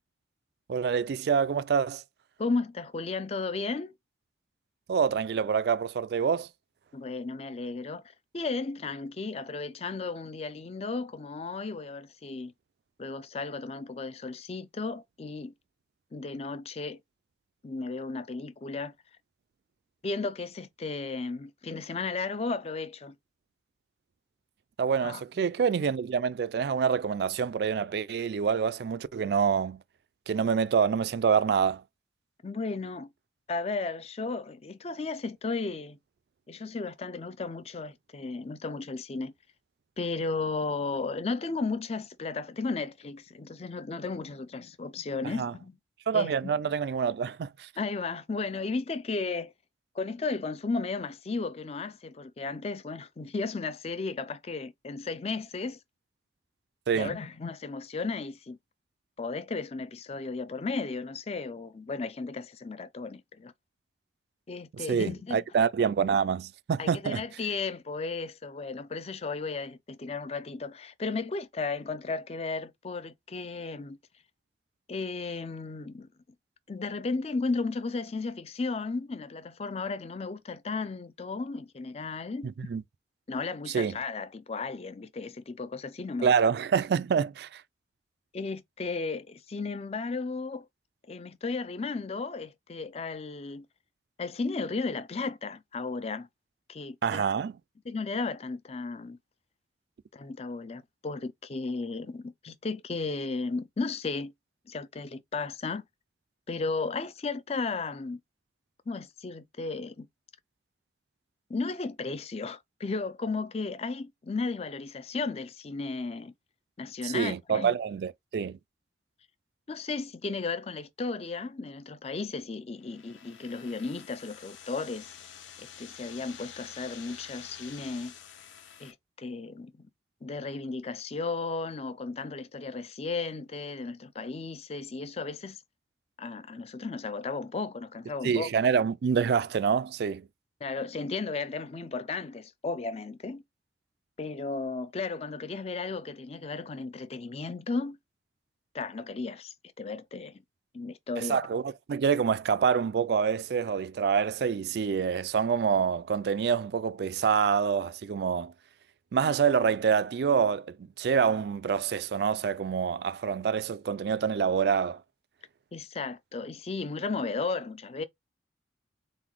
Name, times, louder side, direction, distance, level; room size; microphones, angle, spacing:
voice 1, 0.7-2.0 4.9-6.5 24.8-29.8 30.3-31.8 45.4-45.5 46.1-47.7 56.9-57.1 64.7-67.2 82.4-82.8 83.7-84.0 86.2-87.6 97.0-97.6 117.0-118.6 138.2-140.3 151.2-158.5 159.1-165.0, right 6 dB, 60° right, 0.3 m, -26 dB
voice 2, 2.4-3.9 6.9-8.0 8.3-12.5 13.0-15.5 16.1-17.0 17.6-18.9 20.0-23.2 25.0-25.2 32.4-33.1 33.5-36.0 36.5-39.3 40.0-45.8 46.1-46.5 47.8-49.5 49.9-55.8 56.9-58.6 59.2-63.5 64.5-65.4 66.8-74.0 74.9-76.1 76.7-82.5 83.3-86.3 88.3-90.7 91.1-93.7 94.2-96.3 96.7-97.2 97.9-99.2 100.1-104.3 104.7-105.9 106.5-108.2 108.9-110.1 111.5-116.3 116.8-117.7 119.7-125.1 125.6-128.1 128.8-129.9 130.2-135.6 136.2-138.5 140.6-143.4 144.2-148.0 148.7-150.4 150.7-151.4 165.7-168.0, left 4 dB, 35° left, 0.4 m, -34 dB
sound 1, 122.8-128.9, left 8 dB, 90° left, 0.8 m, -48 dB
4.0 x 3.9 x 3.0 m
head